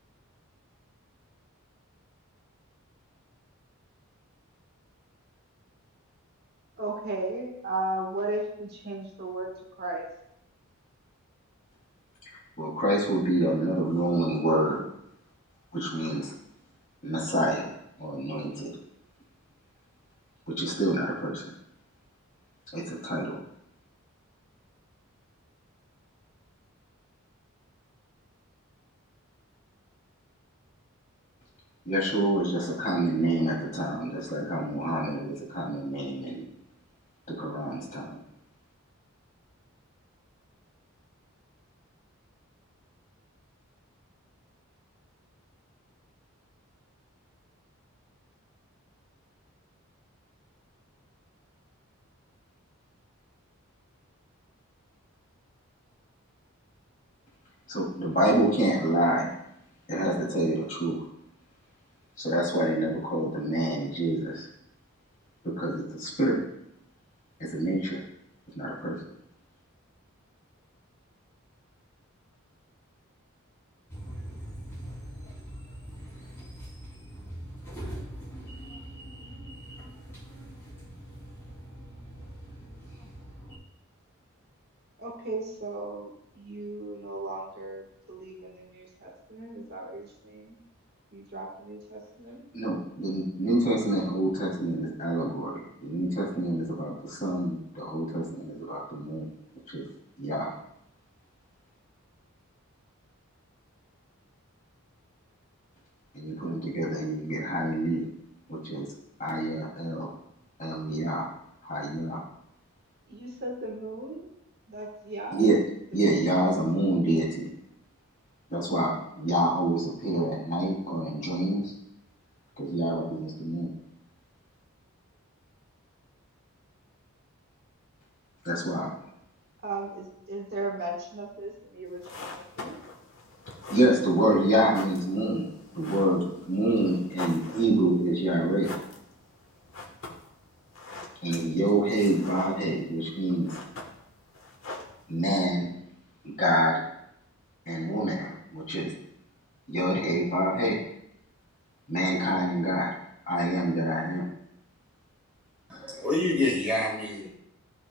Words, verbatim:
Okay, uh, what if we change the word to Christ? Well, Christ will be another Roman word, which means Messiah or anointed, which is still not a person. It's a title. Yeshua was just a common name at the time, just like how Muhammad was a common name in the Quran's time. So the Bible can't lie. It has to tell you the truth. So that's why they never called the man Jesus, because it's a spirit. It's a nature. It's not a person. Okay, so you no longer believe in the New Testament? Is that what you're saying? You dropped the New Testament? No, the New Testament and Old Testament is allegory. The New Testament is about the sun, the Old Testament is about the moon, which is Yah. And you put them together and you get Hayah, which is Ayah El, El Yah, Hayah. You said the moon? That's Yah? Yeah, yeah, Yah is a moon deity. That's why Yah always appear at night or in dreams, because Yah represents the moon. That's why. Um, is, is there a mention of this in the original? Yes, the word Yah means moon. The word moon in Hebrew is Yahweh. And Yod-Heh Vav-Heh, which means man, God, and woman, which is Yod-Heh Vav-Heh, mankind and God. I am that I am. Well, you get Yah mean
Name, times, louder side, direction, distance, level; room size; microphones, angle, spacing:
voice 1, 6.8-9.5 9.8-10.1 85.0-90.6 91.1-92.4 113.1-114.3 114.7-115.4 116.0-116.2 129.6-132.8, right 2 dB, 45° right, 1.3 m, -36 dB
voice 2, 12.6-14.8 15.7-16.3 17.0-17.7 18.0-18.7 20.6-21.4 22.7-23.4 31.8-36.5 37.3-38.2 57.7-59.3 59.9-61.0 62.2-64.4 65.6-66.4 67.4-68.0 68.5-69.0 92.5-99.3 99.7-99.8 100.2-100.5 106.1-108.1 108.5-108.9 109.2-110.1 110.6-111.3 111.6-112.2 115.3-115.6 115.9-117.5 118.5-121.6 122.6-123.7 128.4-128.9 133.7-138.7 141.2-143.5 145.1-145.7 146.2-146.8 147.7-148.9 149.7-150.8 151.9-152.9 153.3-154.3, right 1 dB, 35° left, 2.6 m, -27 dB
sound 1, 73.9-83.6, right 1 dB, 10° left, 2.7 m, -42 dB
sound 2, 131.9-145.5, left 3 dB, 65° left, 1.2 m, -44 dB
voice 3, 155.7-157.3, left 2 dB, 5° right, 1.6 m, -27 dB
12.5 x 5.3 x 2.2 m
head